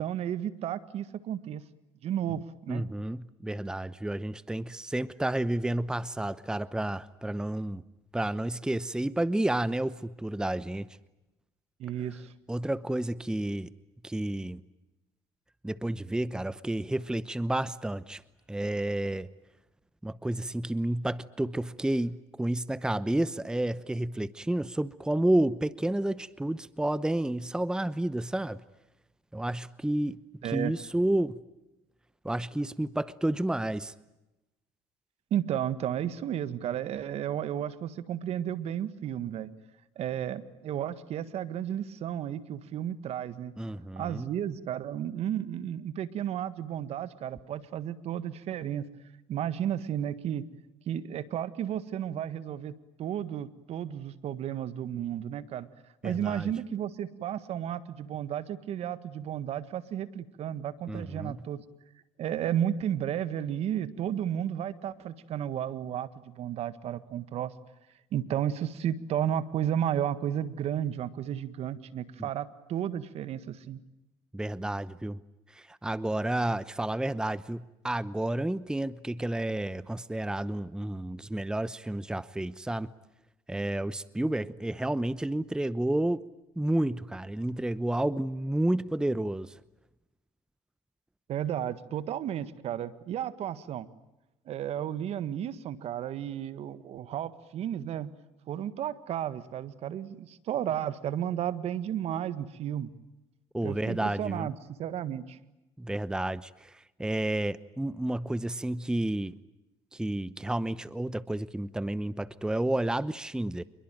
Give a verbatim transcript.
Então, né, evitar que isso aconteça de novo, né? Uhum, verdade, viu? A gente tem que sempre estar revivendo o passado, cara, pra, pra não, pra não esquecer e pra guiar, né, o futuro da gente. Isso. Outra coisa que, que depois de ver, cara, eu fiquei refletindo bastante. É uma coisa assim que me impactou, que eu fiquei com isso na cabeça, é, fiquei refletindo sobre como pequenas atitudes podem salvar a vida, sabe? Eu acho que, que É. isso, eu acho que isso me impactou demais. Então, então, é isso mesmo, cara. É- é- eu, eu acho que você compreendeu bem o filme, velho. É, eu acho que essa é a grande lição aí que o filme traz, né? Às Uhum, vezes, cara, um, um- um pequeno ato de bondade, cara, pode fazer toda a diferença. Imagina assim, né, que, que é claro que você não vai resolver todo, todos os problemas do mundo, né, cara? Mas imagina verdade. que você faça um ato de bondade e aquele ato de bondade vá se replicando, vai contagiando a Uhum, todos. É, é muito em breve ali, todo mundo vai estar praticando o, a- o ato de bondade para com o próximo. Então, isso se torna uma coisa maior, uma coisa grande, uma coisa gigante, né? Que fará toda a diferença, assim. verdade, viu? Agora, te falar a verdade, viu? Agora eu entendo porque que ele é considerado um, um dos melhores filmes já feitos, sabe? É, o Spielberg, ele realmente ele entregou muito, cara. Ele entregou algo muito poderoso. Verdade, totalmente, cara. E a atuação? É, o Liam Neeson, cara, e o, o Ralph Fiennes, né? Foram implacáveis, cara. Os caras estouraram, os caras mandaram bem demais no filme. Ô, Eu fiquei verdade, viu? impressionado, sinceramente. Verdade. É, um- uma coisa assim que, que, que realmente, outra coisa que também me impactou é o Olhar do Schindler.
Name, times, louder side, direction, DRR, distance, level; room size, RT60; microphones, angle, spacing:
voice 1, 0.0-1.6 2.0-2.8 11.8-12.3 30.4-30.7 35.3-39.5 39.9-43.5 44.0-48.9 49.3-50.5 50.9-55.7 56.0-61.6 62.2-67.5 68.1-73.8 91.3-93.9 94.5-98.1 98.5-102.9 103.6-105.4, right 10 dB, 60° right, 14 dB, 1.6 m, -33 dB
voice 2, 2.7-7.8 8.1-10.9 12.5-13.7 14.0-14.6 15.6-18.2 18.5-19.3 20.0-28.6 29.3-30.2 30.4-31.4 32.2-33.9 43.6-44.3 56.0-56.5 60.9-61.4 72.2-72.3 74.3-75.2 75.5-82.9 83.5-86.2 86.6-89.5 103.5-104.5 105.8-109.3 109.9-113.6, right 1 dB, 5° right, 17 dB, 0.9 m, -30 dB
27.0 x 22.5 x 9.1 m, 0.97 s
supercardioid pair, 70°, 12 cm